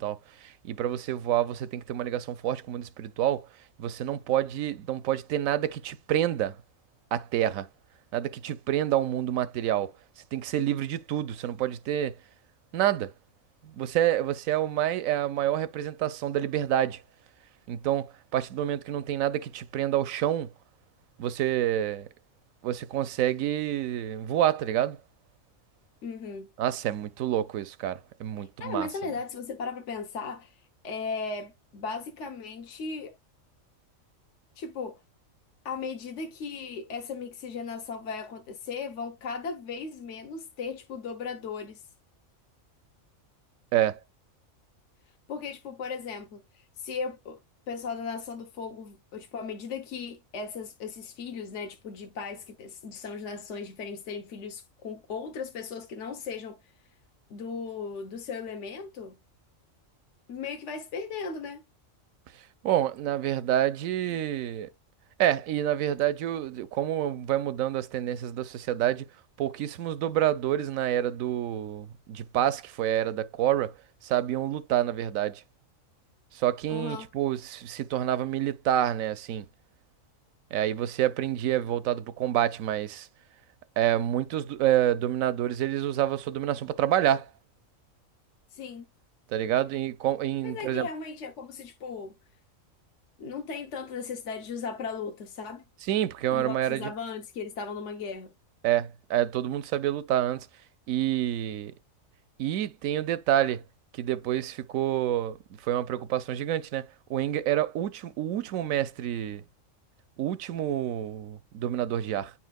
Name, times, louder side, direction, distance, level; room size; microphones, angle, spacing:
voice 1, 0.0-3.5 3.8-6.6 7.1-7.7 8.1-9.9 10.3-12.2 12.7-13.1 13.6-17.0 17.7-20.5 21.2-22.1 22.6-25.0 26.6-28.9 43.7-44.0 62.6-64.7 65.2-69.0 69.4-73.7 74.0-75.4 76.3-79.5 80.5-83.1 83.8-87.2 89.3-90.9 95.9-96.9 98.6-100.5 100.9-101.7 102.4-103.6 103.9-105.4 105.6-109.4 110.2-112.3, right 12 dB, 85° right, 1.0 m, -28 dB
voice 2, 26.0-26.5 28.4-30.6 30.8-33.1 34.6-35.0 35.6-41.8 45.3-47.4 47.7-56.6 57.3-59.2 60.3-61.6 76.7-77.1 88.5-88.8 90.4-92.1 93.2-95.6 96.3-98.3, left 5 dB, 65° left, 1.2 m, -37 dB
9.6 x 4.3 x 2.3 m
omnidirectional pair, 1.4 m